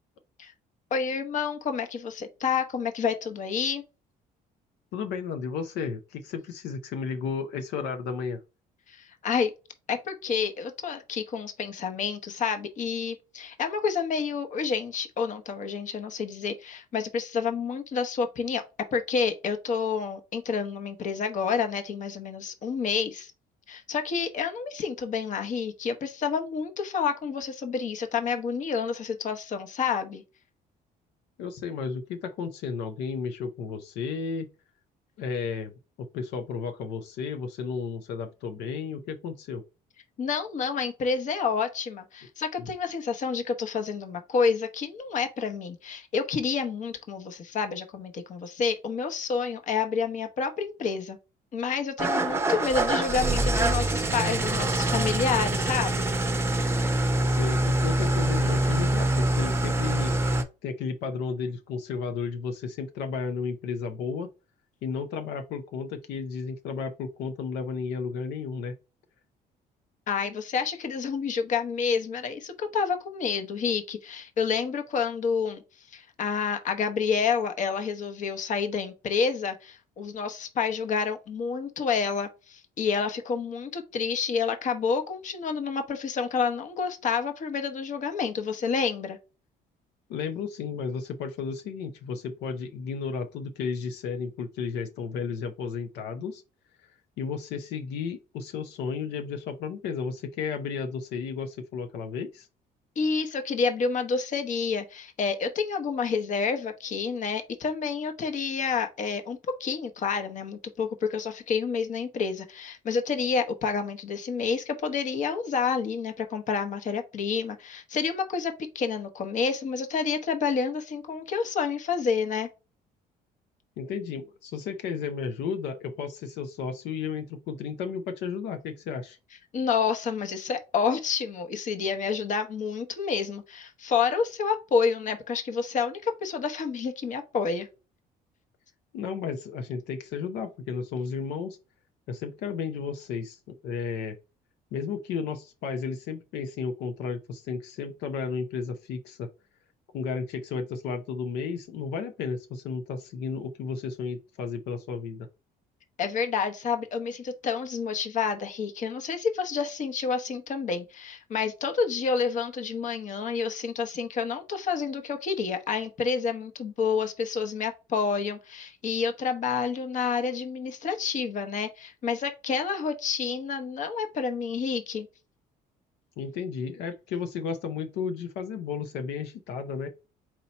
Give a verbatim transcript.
Oi, irmão, como é que você tá? Como é que vai tudo aí? Tudo bem, Nando. E você? O que que você precisa que você me ligou esse horário da manhã? Ai, é porque eu tô aqui com uns pensamentos, sabe? E é uma coisa meio urgente, ou não tão urgente, eu não sei dizer, mas eu precisava muito da sua opinião. É porque eu tô entrando numa empresa agora, né? Tem mais ou menos um mês. Só que eu não me sinto bem lá, Rick. Eu precisava muito falar com você sobre isso. Tá me agoniando essa situação, sabe? Eu sei, mas o que está acontecendo? Alguém mexeu com você? É, o pessoal provoca você? Você não, não se adaptou bem? O que aconteceu? Não, não, a empresa é ótima. Só que eu tenho a sensação de que eu tô fazendo uma coisa que não é pra mim. Eu queria muito, como você sabe, eu já comentei com você, o meu sonho é abrir a minha própria empresa. Mas eu tenho muito medo do julgamento dos nossos pais, dos nossos familiares, sabe? Sei. Não tem problema, é familiar. Eu sei que aquele, tem aquele padrão deles conservador de você sempre trabalhar numa empresa boa e não trabalhar por conta, que eles dizem que trabalhar por conta não leva ninguém a lugar nenhum, né? Ai, você acha que eles vão me julgar mesmo? Era isso que eu tava com medo, Rick. Eu lembro quando a, a Gabriela, ela resolveu sair da empresa, os nossos pais julgaram muito ela. E ela ficou muito triste e ela acabou continuando numa profissão que ela não gostava por medo do julgamento. Você lembra? Lembro sim, mas você pode fazer o seguinte: você pode ignorar tudo que eles disserem porque eles já estão velhos e aposentados, e você seguir o seu sonho de abrir a sua própria empresa. Você quer abrir a doceria igual você falou aquela vez? Isso, eu queria abrir uma doceria. É, eu tenho alguma reserva aqui, né? E também eu teria é, um pouquinho, claro, né? Muito pouco, porque eu só fiquei um mês na empresa. Mas eu teria o pagamento desse mês que eu poderia usar ali, né? Para comprar matéria-prima. Seria uma coisa pequena no começo, mas eu estaria trabalhando assim com o que eu sonho em fazer, né? Entendi. Se você quiser me ajuda, eu posso ser seu sócio e eu entro com trinta mil para te ajudar. O que que você acha? Nossa, mas isso é ótimo. Isso iria me ajudar muito mesmo. Fora o seu apoio, né? Porque eu acho que você é a única pessoa da família que me apoia. Não, mas a gente tem que se ajudar, porque nós somos irmãos. Eu sempre quero bem de vocês. É, mesmo que os nossos pais eles sempre pensem ao contrário, que você tem que sempre trabalhar numa empresa fixa com garantia que você vai ter salário todo mês, não vale a pena se você não está seguindo o que você sonha em fazer pela sua vida. É verdade, sabe? Eu me sinto tão desmotivada, Rick. Eu não sei se você já se sentiu assim também, mas todo dia eu levanto de manhã e eu sinto assim que eu não tô fazendo o que eu queria. A empresa é muito boa, as pessoas me apoiam e eu trabalho na área administrativa, né? Mas aquela rotina não é para mim, Rick. Entendi. É porque você gosta muito de fazer bolo, você é bem agitada, né?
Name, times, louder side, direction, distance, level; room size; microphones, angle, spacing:
voice 1, 0.9-3.8 8.9-9.5 9.9-18.6 18.9-23.3 23.7-30.2 40.2-51.2 51.5-56.0 70.1-75.6 75.9-89.2 103.0-122.5 129.5-137.7 156.0-175.1, left 5 dB, 50° left, 0.9 m, -29 dB
voice 2, 4.9-8.4 31.4-34.5 35.2-35.7 36.1-39.6 42.6-42.7 57.3-60.1 60.6-64.3 64.8-68.7 90.1-96.4 97.2-102.5 123.8-129.2 138.9-141.6 142.1-144.2 144.7-149.3 149.9-155.3 176.2-179.9, left 6 dB, 85° left, 0.6 m, -33 dB
Engine starting / Idling, 52.0-60.4, right 1 dB, 15° right, 0.6 m, -25 dB
4.4 x 2.8 x 4.0 m
cardioid pair, 110°, 17 cm